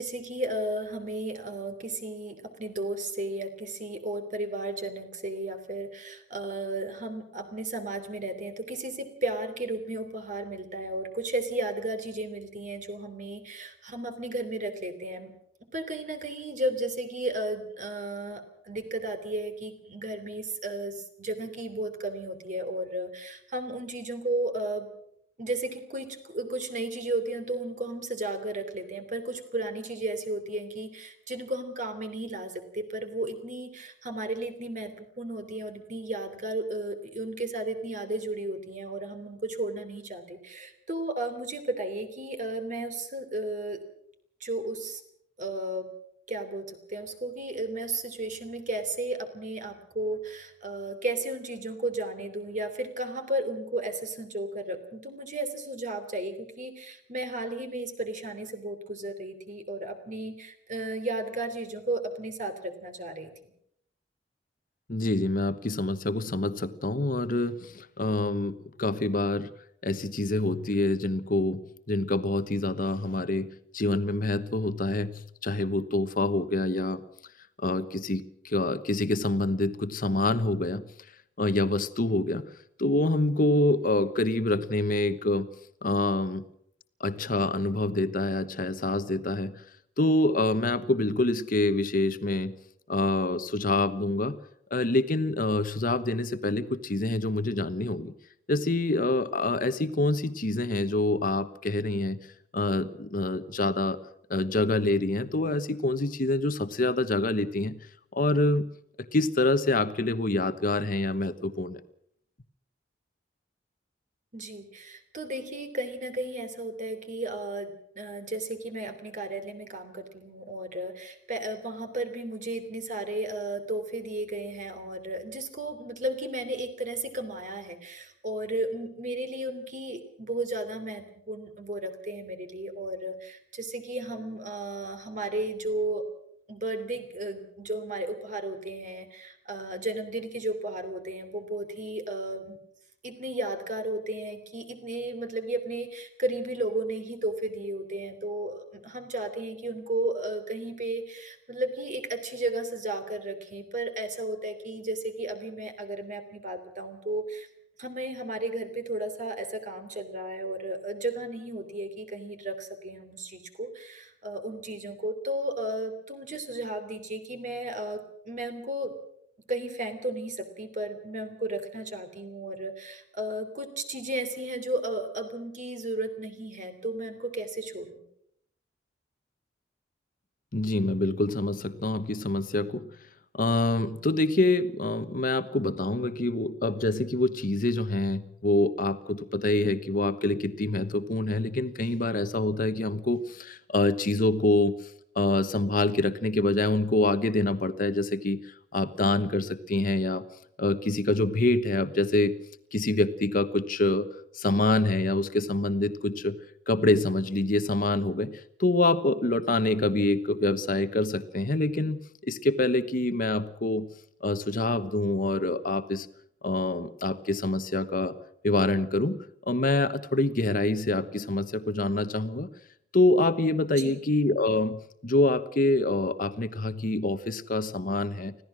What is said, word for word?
जैसे कि अ, हमें अ, किसी अपने दोस्त से या किसी और परिवारजनक से या फिर अ, हम अपने समाज में रहते हैं तो किसी से प्यार के रूप में उपहार मिलता है और कुछ ऐसी यादगार चीज़ें मिलती हैं जो हमें हम अपने घर में रख लेते हैं। पर कहीं न कहीं जब जैसे कि अ अ, दिक्कत आती है कि घर में इस अ, स जगह की बहुत कमी होती है और हम उन चीज़ों को अ, जैसे कि कुछ कुछ नई चीज़ें होती हैं तो उनको हम सजा कर रख लेते हैं, पर कुछ पुरानी चीज़ें ऐसी होती हैं कि जिनको हम काम में नहीं ला सकते, पर वो इतनी हमारे लिए इतनी महत्वपूर्ण होती हैं और इतनी यादगार अ, उनके साथ इतनी यादें जुड़ी होती हैं और हम उनको छोड़ना नहीं चाहते। तो अ, मुझे बताइए कि अ, मैं उस अ, जो उस अ, क्या बोल सकते हैं उसको कि अ, मैं उस सिचुएशन में कैसे अपने आप को अ, कैसे उन चीज़ों को जाने दूँ या फिर कहाँ पर उनको ऐसे सँजो कर रखूँ? तो मुझे ऐसे सुझाव चाहिए क्योंकि मैं हाल ही में इस परेशानी से बहुत गुज़र रही थी और अपनी अ, यादगार चीज़ों को अपने साथ रखना चाह रही थी। जी, जी, मैं आपकी समस्या को समझ सकता हूँ और अम, काफ़ी बार ऐसी चीज़ें होती हैं जिनको जिनका बहुत ही ज़्यादा हमारे जीवन में महत्व होता है, चाहे वो तोहफ़ा हो गया या अ, किसी का किसी के संबंधित कुछ सामान हो गया अ, या वस्तु हो गया, तो वो हमको अ, करीब रखने में एक अम, अच्छा अनुभव देता है, अच्छा एहसास देता है। तो अ, मैं आपको बिल्कुल इसके विशेष में अ, सुझाव दूँगा। अ, लेकिन अ, सुझाव देने से पहले कुछ चीज़ें हैं जो मुझे जाननी होंगी। जैसी अ अ, ऐसी कौन-सी चीज़ें हैं जो आप कह रही हैं अ अ, ज़्यादा अ, जगह ले रही हैं? तो ऐसी कौन-सी चीज़ें जो सबसे ज़्यादा जगह लेती हैं और किस तरह से आपके लिए वो यादगार हैं या महत्वपूर्ण हैं? जी, तो देखिए कहीं न कहीं ऐसा होता है कि अ अ, जैसे कि मैं अपने कार्यालय में काम करती हूँ और प अ, वहाँ पर भी मुझे इतने सारे अ, तोहफ़े दिए गए हैं और जिसको मतलब कि मैंने एक तरह से कमाया है और उम, मेरे लिए उनकी बहुत ज़्यादा महत्वपूर्ण वो रखते हैं मेरे लिए और जैसे कि हम अ, हमारे जो बर्थडे अ, जो हमारे उपहार होते हैं अ, जन्मदिन के जो उपहार होते हैं वो बहुत ही अ, इतने यादगार होते हैं कि इतने मतलब कि अपने करीबी लोगों ने ही तोहफ़े दिए होते हैं, तो हम चाहते हैं कि उनको अ, कहीं पे मतलब कि एक अच्छी जगह सजा कर रखें। पर ऐसा होता है कि जैसे कि अभी मैं अगर मैं अपनी बात बताऊँ तो हमें हमारे घर पे थोड़ा-सा ऐसा काम चल रहा है और अ, जगह नहीं होती है कि कहीं रख सकें हम उस चीज़ को अ, उन चीज़ों को। तो अ, तो मुझे सुझाव दीजिए कि मैं अ, मैं उनको कहीं फेंक तो नहीं सकती पर मैं उनको रखना चाहती हूँ और अ, कुछ चीज़ें ऐसी हैं जो अ, अब उनकी ज़रूरत नहीं है, तो मैं उनको कैसे छोड़ूँ? जी, मैं बिल्कुल समझ सकता हूँ आपकी समस्या को। अ, तो देखिए अ, मैं आपको बताऊँगा कि वो अब जैसे कि वो चीज़ें जो हैं, वो आपको तो पता ही है कि वो आपके लिए कितनी महत्वपूर्ण है। लेकिन कई बार ऐसा होता है कि हमको अ, चीज़ों को अ, सँभाल के रखने के बजाय उनको आगे देना पड़ता है। जैसे कि आप दान कर सकती हैं या अ, किसी का जो भेंट है, अब जैसे किसी व्यक्ति का कुछ सामान है या उसके संबंधित कुछ कपड़े समझ लीजिए सामान हो गए, तो वो आप लौटाने का भी एक व्यवसाय कर सकते हैं। लेकिन इसके पहले कि मैं आपको अ, सुझाव दूँ और आप इस अ, आपकी समस्या का निवारण करूँ अ, मैं थोड़ी गहराई से आपकी समस्या को जानना चाहूँगा। तो आप ये जी। बताइए कि अ, जो आपके अ, आपने कहा कि ऑफ़िस का सामान है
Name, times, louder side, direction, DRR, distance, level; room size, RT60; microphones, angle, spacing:
voice 1, 0.0-15.3 15.7-24.9 25.4-43.8 44.4-45.0 45.4-45.9 46.3-63.3 114.3-136.0 136.5-142.6 143.0-157.5 157.8-169.0 169.5-178.0 223.8-224.1, right 1 dB, 45° right, 7 dB, 3.2 m, -34 dB
voice 2, 64.9-69.5 69.8-77.0 77.6-80.8 81.4-82.4 82.8-85.5 85.8-86.4 87.0-89.6 90.0-92.6 92.9-94.4 94.7-98.1 98.5-102.2 102.5-104.0 104.3-107.8 108.1-108.7 109.1-111.8 180.5-182.8 183.3-194.8 195.2-198.4 198.7-200.2 200.6-202.4 202.7-204.1 204.4-206.4 206.7-213.9 214.2-216.1 216.4-218.1 218.4-219.2 219.5-222.5 222.9-228.3, left 2 dB, 50° left, 12 dB, 1.1 m, -26 dB
25.0 x 16.5 x 6.2 m, 0.70 s
head